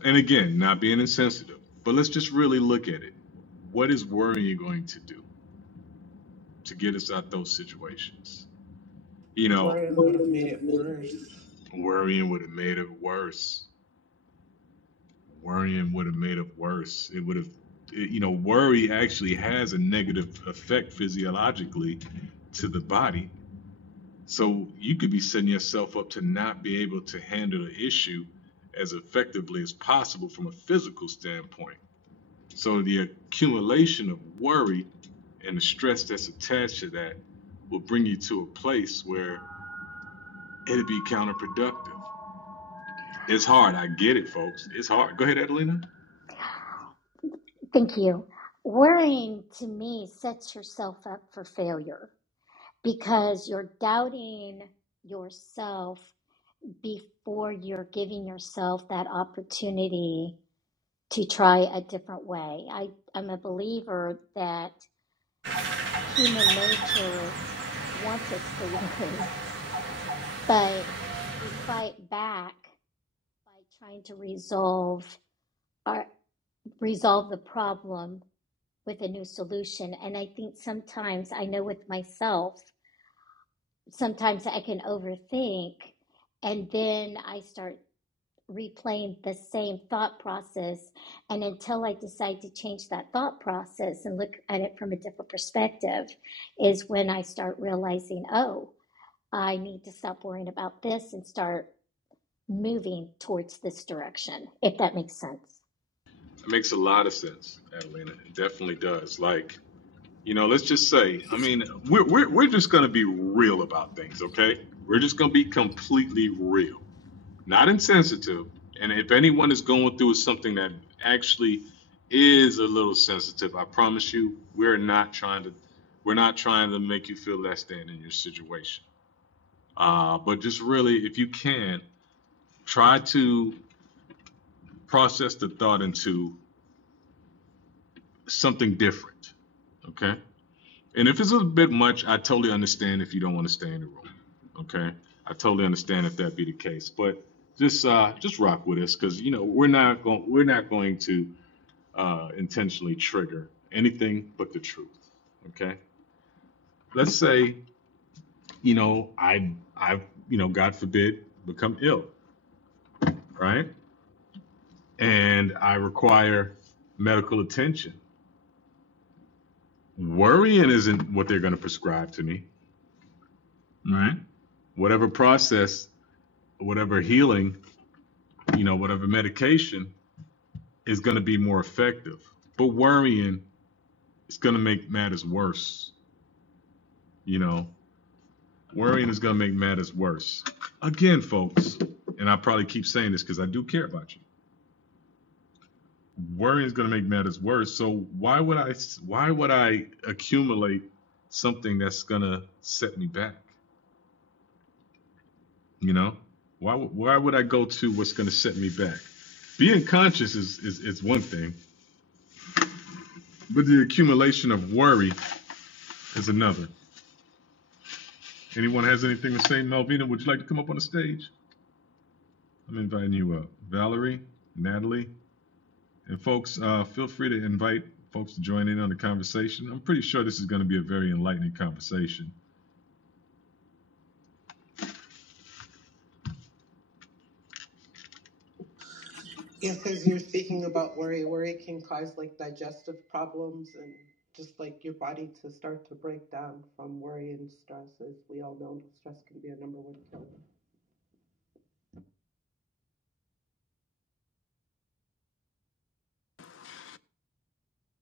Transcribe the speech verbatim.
And again, not being insensitive, but let's just really look at it. What is worrying going to do to get us out those situations? You know, worrying would have made it worse. Worrying would have made it worse. Worrying would have made it worse. It would have, it, you know, worry actually has a negative effect physiologically to the body. So you could be setting yourself up to not be able to handle the issue as effectively as possible from a physical standpoint. So the accumulation of worry and the stress that's attached to that will bring you to a place where it'll be counterproductive. It's hard. I get it, folks. It's hard. Go ahead, Adelina. Thank you. Worrying, to me, sets yourself up for failure because you're doubting yourself before you're giving yourself that opportunity to try a different way. I, I'm a believer that human nature wants us to win, but we fight back by trying to resolve our resolve the problem with a new solution. And I think sometimes, I know with myself, sometimes I can overthink, and then I start replaying the same thought process. And until I decide to change that thought process and look at it from a different perspective is when I start realizing, oh, I need to stop worrying about this and start moving towards this direction, if that makes sense. It makes a lot of sense, Adelina. It definitely does. Like, you know, let's just say, I mean, we're we're, we're just going to be real about things, okay? We're just going to be completely real, not insensitive. And if anyone is going through something that actually is a little sensitive, I promise you, we're not trying to, we're not trying to make you feel less than in your situation. Uh, but just really, if you can, try to process the thought into something different, okay? And if it's a bit much, I totally understand if you don't want to stay in the room, okay? I totally understand if that be the case, but just uh, just rock with us, because you know we're not going we're not going to uh, intentionally trigger anything but the truth, okay? Let's say, you know, I I've you know, God forbid, become ill, right? And I require medical attention. Worrying isn't what they're going to prescribe to me, right? Whatever process, whatever healing, you know, whatever medication is going to be more effective. But worrying is going to make matters worse. You know, worrying is going to make matters worse. Again, folks, and I probably keep saying this because I do care about you. Worrying is going to make matters worse. So why would I why would I accumulate something that's going to set me back? You know, why why would I go to what's going to set me back? Being conscious is, is is one thing, but the accumulation of worry is another. Anyone has anything to say? Melvina, would you like to come up on the stage? I'm inviting you up. Valerie, Natalie. And folks, uh, feel free to invite folks to join in on the conversation. I'm pretty sure this is going to be a very enlightening conversation. Yes, as you're speaking about worry, worry can cause like digestive problems and just like your body to start to break down from worry and stress. As we all know, stress can be a number one killer.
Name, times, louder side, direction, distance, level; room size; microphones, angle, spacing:
voice 1, 0.0-1.6 1.8-5.3 5.5-6.4 6.6-9.0 9.4-11.2 11.5-13.6 15.4-17.5 17.9-28.2 28.7-31.7 32.5-39.4 39.8-45.8 106.2-109.6 110.1-121.6 122.1-125.6 126.0-128.8 129.8-131.8 132.7-133.6 134.7-136.3 138.3-139.3 139.8-140.2 140.9-144.2 144.5-144.9 145.3-147.1 147.6-151.3 151.9-153.4 153.7-154.9 155.6-155.8 156.9-157.6 158.5-161.2 161.4-162.0 163.0-163.7 165.0-166.5 167.0-167.9 170.0-172.4 173.8-174.2 174.8-175.9 176.6-177.6 178.5-179.9 180.9-182.2 182.6-183.4 184.3-185.9 187.3-187.7 188.7-194.0 196.2-200.8 201.3-203.3 205.8-206.2 206.6-211.5 212.4-216.7 217.8-221.3 222.7-224.2 224.6-225.1 226.1-227.8 228.1-232.3 234.8-235.1 235.5-235.7 236.2-236.4 239.1-239.3 240.5-240.6 256.4-257.0, left 5 dB, 85° left, 0.5 m, -25 dB
voice 2, 9.6-11.4 238.8-244.0 244.3-250.4, right 1 dB, 40° right, 1.3 m, -36 dB
sound 1, 39.3-46.5, left 1 dB, 5° left, 0.9 m, -43 dB
voice 3, 43.0-43.3 46.3-46.9 47.2-47.3 47.7-52.1 52.6-54.7 55.0-56.0 56.6-57.0 57.3-60.3 61.1-64.7 66.1-67.3 67.9-69.2 70.5-70.9 71.4-72.5 73.8-75.2 75.9-76.1 76.8-78.2 78.9-82.5 84.0-85.9 86.4-87.8 88.5-95.0 95.3-98.7 99.3-101.6 102.5-105.4, left 2 dB, 20° left, 0.5 m, -30 dB
sound 2, 65.4-71.8, right 4 dB, 70° right, 1.8 m, -30 dB
18.0 x 7.0 x 3.3 m
head